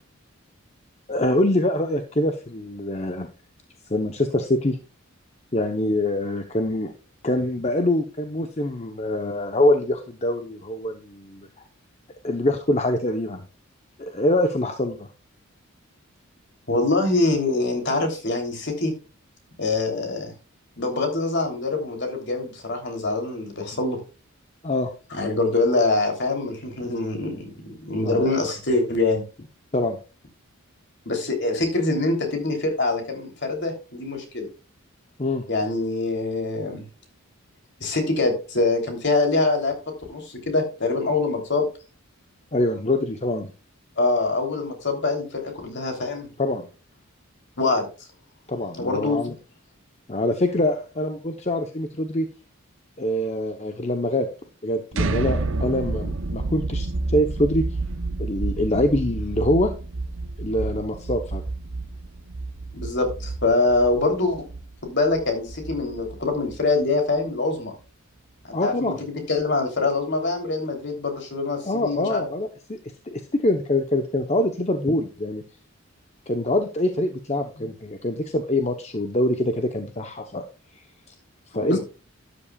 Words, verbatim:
آآ قُل لي بقى رأيك كده في ال في مانشستر سيتي، يعني كان كان بقى له كام موسم هو اللي بياخد الدوري وهو ال اللي بياخد كل حاجة تقريبًا، إيه رأيك في اللي حصل ده؟ والله انت عارف يعني السيتي آه، بغض النظر عن المدرب مدرب جامد بصراحة. أنا زعلان من اللي بيحصل له. آه، يعني جوارديولا فاهم المدربين آه، الأساطير يعني. طبعًا. بس فكرة إن أنت تبني فرقة على كام فردة دي مشكلة. إمم. يعني آه، السيتي كانت كان فيها ليها لاعب خط النص كده تقريبا أول ما اتصاب. أيوه، رودري طبعًا. اه أول ما اتصاب بقى الفرقة كلها فاهم طبعًا. وقعت. طبعًا. وبرضه على فكرة أنا ما كنتش أعرف قيمة رودري آآ غير لمّا غاب بجد، يعني أنا أنا ما ما كنتش شايف رودري ال اللعيب اللي هو إلا لمّا اتصاب فعلًا. بالظبط. ف وبرضه خد بالك يعني السيتي من تعتبر من الفرق اللي هي فاهم العظمى. انت آه عارف لما طبعًا. تيجي تتكلم عن الفرق العظمى بقى ريال مدريد برشلونة السيتي آه، مش عارف. آه، لأ الس الس السيتي كانت كانت كانت كانت عقدة ليفربول، يعني كانت عقدة أي فريق بيتلعب، كانت كانت بتكسب أي ماتش والدوري كده، كده كان بتاعها. ف فأنت بس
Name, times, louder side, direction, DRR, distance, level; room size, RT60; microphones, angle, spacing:
voice 1, 1.1-3.3 3.9-4.8 5.5-6.9 7.2-11.5 12.2-13.4 14.0-15.1 24.6-24.9 28.0-28.3 29.7-30.0 35.2-35.4 42.5-43.5 46.4-46.7 48.5-49.3 50.1-52.3 53.0-54.3 54.6-57.6 58.2-59.7 60.4-61.4 68.5-69.0 71.6-72.8 73.1-75.4 76.3-80.4 80.8-80.9 81.5-81.8, left 1 dB, 30° left, 5 dB, 0.9 m, -24 dB
voice 2, 16.7-18.9 19.6-20.3 20.8-24.0 25.1-29.2 31.0-34.5 35.5-36.8 37.8-39.7 40.1-41.7 44.0-46.3 47.6-47.9 48.8-49.2 62.7-64.4 64.8-67.7 68.5-72.3 77.6-77.7 81.5-81.8, left 3 dB, 55° left, 3 dB, 3.2 m, -24 dB
sound 1, 54.9-66.7, right 3 dB, 65° right, 0.8 m, -30 dB
12.5 x 10.0 x 2.4 m, 0.33 s
head